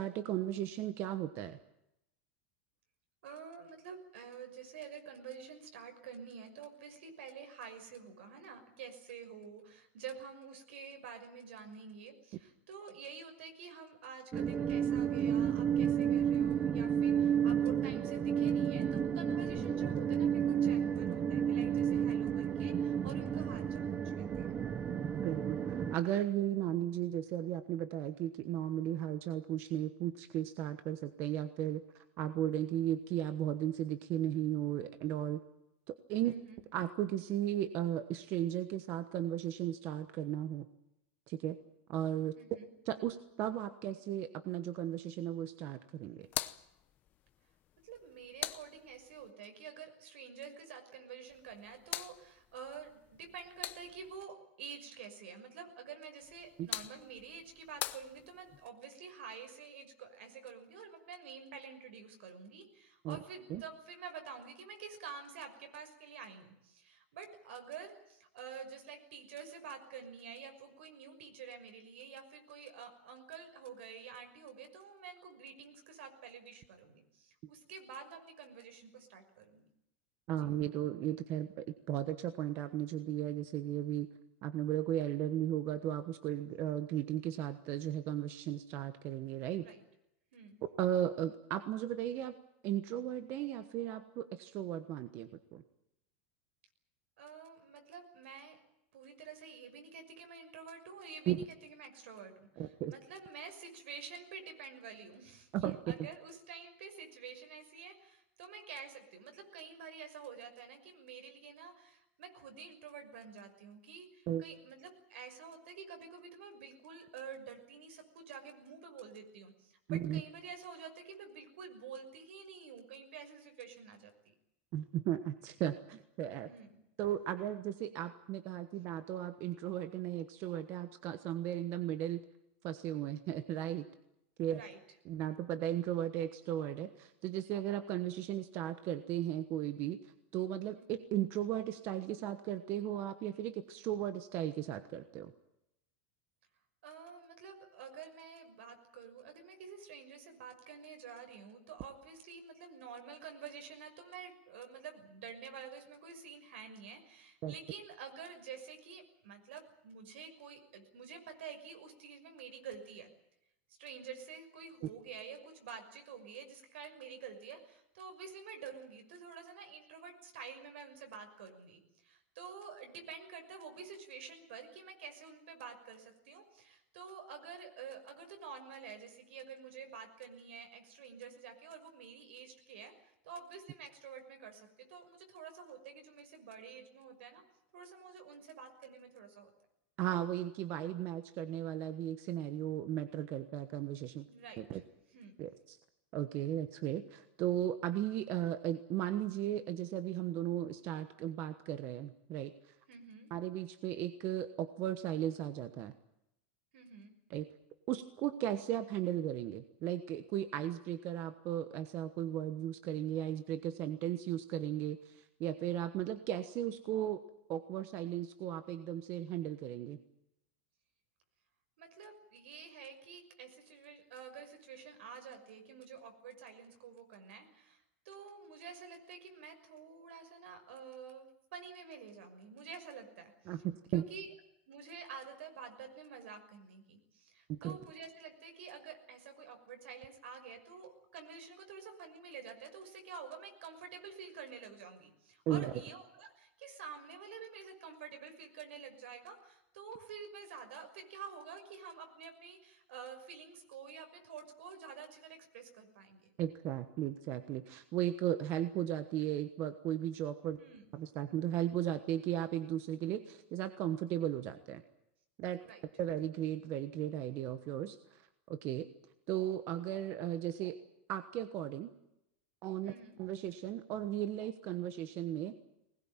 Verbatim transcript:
Start ए conversation क्या होता है? अ, मतलब अ, जैसे अगर कन्वर्सेशन स्टार्ट करनी है तो ऑब्वियसली पहले हाय से होगा, है ना? कैसे हो? जब हम उसके बारे में जानेंगे, तो यही होता है कि हम आज का दिन कैसा गया? आप कैसे कर रहे हो? या फिर आप बहुत टाइम से दिखे नहीं है, तो कन्वर्सेशन जो होता है ना बिल्कुल जेन्युइन होता है कि लाइक जैसे हेलो करके और उनका हाल-चाल पूछ लेते हैं। बिल्कुल। अगर ये मान लीजिए जैसे अभी आपने बताया कि कि नॉर्मली हाल-चाल पूछने पूछ के स्टार्ट कर सकते हैं या फिर आप बोल रहे हैं कि ये कि आप बहुत दिन से दिखे नहीं हो एंड ऑल। तो इन हुँ, हुँ। आपको किसी अ, स्ट्रेंजर के साथ कन्वर्सेशन स्टार्ट करना हो, ठीक है? और हुँ, हुँ। त उस तब आप कैसे अपना जो कन्वर्सेशन है वो स्टार्ट करेंगे? मतलब मेरे अकॉर्डिंग ऐसे होता है कि अगर स्ट्रेंजर्स के साथ कन्वर्सेशन करना है तो डिपेंड करता है कि वो एज कैसे है। मतलब अगर मैं जैसे नॉर्मल मेरी एज की बात करूंगी तो मैं ऑब्वियसली हाई से एज ऐसे करूंगी और मैं अपना नेम पहले इंट्रोड्यूस करूंगी और फिर ओके। तब फिर मैं बताऊंगी कि मैं किस काम से आपके पास के लिए आई हूँ। बट अगर जस्ट लाइक टीचर से बात करनी है या वो कोई न्यू टीचर है मेरे लिए या फिर कोई अंकल हो गए या आंटी हो गए तो मैं इनको ग्रीटिंग्स के साथ पहले विश करूंगी। उसके बाद मैं अपनी कन्वर्जेशन को स्टार्ट करूँगी। जी। हाँ, ये तो ये तो ख़ैर एक बहुत अच्छा पॉइंट आपने जो दिया है, जैसे कि अभी आपने बोला कोई एल्डरली होगा तो आप उसको एक अ, ग्रीटिंग के साथ जो है कन्वर्सेशन स्टार्ट करेंगे, राइट? राइट। हुँ। तो अ अ, आप मुझे बताइए कि आप इंट्रोवर्ट हैं या फिर आप एक्सट्रोवर्ट मानती हैं खुद को? अ, मतलब मैं पूरी तरह से ये भी नहीं कहती कि मैं इंट्रोवर्ट हूँ और ये भी हुँ, नहीं कहती कि मैं एक्सट्रोवर्ट हूँ। ओके, मतलब मैं सिचुएशन पे डिपेंड वाली हूँ कि ओके, अगर उस टाइम पे सिचुएशन ऐसी है तो मैं कह सकती हूँ। मतलब कई बारी ऐसा हो जाता है ना कि मेरे लिए ना मैं खुद ही इंट्रोवर्ट बन जाती हूँ कि हुँ, कई मतलब ऐसा होता है कि कभी-कभी तो मैं बिल्कुल अ, डरती नहीं सब कुछ जाके मुँह पे बोल देती हूँ। बट हुँ, कई बारी ऐसा हो जाता है कि मैं बिल्कुल बोलती ही नहीं हूँ, कहीं पे ऐसी सिचुएशन आ जाती है। अच्छा। तो अ, हुँ। तो अगर जैसे आपने कहा कि ना तो आप इंट्रोवर्ट हैं, ना ही एक्सट्रोवर्ट हैं, आप स समव्हेयर इन द मिडल फँसे हुए हैं, राइट? कि राइट। ना तो पता है इंट्रोवर्ट है, एक्सट्रोवर्ट है। तो जैसे अगर आप कन्वर्सेशन स्टार्ट करते हैं कोई भी, तो मतलब हुँ, एक हुँ। इंट्रोवर्ट स्टाइल के साथ करते हो आप या फिर एक एक्सट्रोवर्ट स्टाइल के साथ करते हो? अ, मतलब अगर मैं बात करूँ, अगर मैं किसी स्ट्रेंजर से बात करने जा रही हूँ तो ऑब्वियसली मतलब नॉर्मल कन्वर्जेशन है तो मैं अ, मतलब डरने वाला तो इसमें कोई सीन है नहीं है। लेकिन अगर जैसे कि मतलब मुझे कोई अ, मुझे पता है कि उस चीज़ में मेरी गलती है, स्ट्रेंजर से कोई हो गया है या कुछ बातचीत हो गई है जिसके कारण मेरी गलती है, तो ऑब्वियसली मैं डरूंगी तो थोड़ा सा ना इंट्रोवर्ट स्टाइल में मैं उनसे बात करूंगी। तो डिपेंड करता है वो भी सिचुएशन पर कि मैं कैसे उन पे बात कर सकती हूँ। तो अगर अ, अगर तो नॉर्मल है जैसे कि अगर मुझे बात करनी है एक स्ट्रेंजर से जाके और वो मेरी एज के है तो ऑब्वियसली मैं एक्सट्रोवर्ट में कर सकती हूँ। तो मुझे थोड़ा सा होता है कि जो मेरे से बड़े एज में होता है ना, थोड़ा सा मुझे उनसे बात करने में थोड़ा सा होता है। हाँ, वही इनकी वाइब मैच करने वाला भी एक सिनेरियो मैटर करता है कन्वर्सेशन करने राइट। पे। हम्म। Yes, okay, that's great. तो अभी अ अ, मान लीजिए जैसे अभी हम दोनों स्टार्ट क बात कर रहे हैं, राइट? हम्म। हम्म। हमारे बीच में एक ऑकवर्ड साइलेंस आ जाता है, हम्म। राइट? उसको कैसे आप हैंडल करेंगे? लाइक कोई आइस ब्रेकर आप अ, ऐसा कोई वर्ड यूज़ करेंगे, आइस ब्रेकर सेंटेंस यूज़ करेंगे या फिर आप मतलब कैसे उसको ऑकवर्ड साइलेंस को आप एकदम से हैंडल करेंगे? मतलब ये है कि एक ऐसी सिचुए अगर सिचुएशन आ जाती है कि मुझे ऑकवर्ड साइलेंस को वो करना है तो मुझे ऐसा लगता है कि मैं थोड़ा-सा ना अ, फ़नी वे में ले जाऊँगी, मुझे ऐसा लगता है। अच्छा, क्योंकि मुझे आदत है बात-बात में मज़ाक करने की। तो गुड। मुझे ऐसा लगता है कि अगर ऐसा कोई ऑकवर्ड साइलेंस आ गया है, तो कन्वर्सेशन को थोड़ा-सा फ़नी में ले जाता है, तो उससे क्या होगा मैं कंफर्टेबल फ़ील करने लग जाऊँगी। और राइट, ये होगा कि सामने वाला भी मेरे साथ कंफर्टेबल फ़ील करने लग जाएगा, तो फिर मैं ज़्यादा फिर क्या होगा कि हम अपने-अपनी अ, फीलिंग्स को या अपने थॉट्स को ज़्यादा अच्छी तरह एक्सप्रेस कर पाएँगे। Exactly, exactly. वो एक हेल्प हो जाती है, एक बार कोई भी जॉब पर हुँ, आप स्टार्ट में तो हेल्प हो जाती है कि आप एक-दूसरे के लिए के साथ कंफर्टेबल हो जाते हैं। That right. That's a very great very great idea of yours. Okay, तो अगर अ, जैसे आपके अकॉर्डिंग ऑनलाइन हुँ, हुँ। कन्वर्सेशन और रियल लाइफ कन्वर्सेशन में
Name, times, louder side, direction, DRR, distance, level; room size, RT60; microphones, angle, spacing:
voice 1, 0.0-1.6 25.1-35.4 36.1-36.3 36.7-40.7 41.3-41.6 41.9-42.4 42.8-46.3 56.6-56.7 63.0-63.2 63.5-63.6 80.3-84.1 84.4-89.7 90.8-92.4 92.6-95.6 101.3-101.4 102.6-102.9 105.5-106.1 114.3-114.4 119.9-120.2 124.7-126.5 127.0-132.2 132.6-133.8 134.4-134.6 135.0-145.3 157.4-157.5 190.0-194.3 194.6-194.8 195.4-195.8 196.1-202.5 203.3-205.9 207.3-207.5 207.9-217.2 217.5-220.0 233.5-234.0 237.5-237.8 245.5-245.7 256.4-260.6 260.9-264.8 265.4-265.6 266.0-268.2 268.5-268.9 269.3-270.8 271.1-271.9 272.6-272.9 273.2-275.5, right 12 dB, 35° right, 10 dB, 1.3 m, -36 dB
voice 2, 3.2-24.5 36.2-36.6 42.4-42.7 47.8-79.6 80.3-80.4 89.6-89.8 90.3-90.6 97.2-98.6 98.9-124.3 126.5-126.8 134.5-134.8 140.7-141.0 146.8-163.1 163.7-182.9 183.2-187.4 187.7-189.5 194.3-194.8 195.1-195.3 202.9-203.3 206.7-207.1 221.8-231.3 231.5-233.6 233.9-234.3 234.7-256.3 260.5-260.9 265.6-265.8 272.8-273.2, right 6 dB, 85° right, 6 dB, 6.1 m, -49 dB
sound 1, 14.3-26.0, right 8 dB, 20° right, 0.9 m, -31 dB
sound 2, 46.2-49.3 51.3-54.2 56.2-58.7, left 12 dB, 30° left, 0.9 m, -44 dB
22.0 x 20.0 x 9.1 m, 0.83 s
supercardioid pair, 165°, 6 cm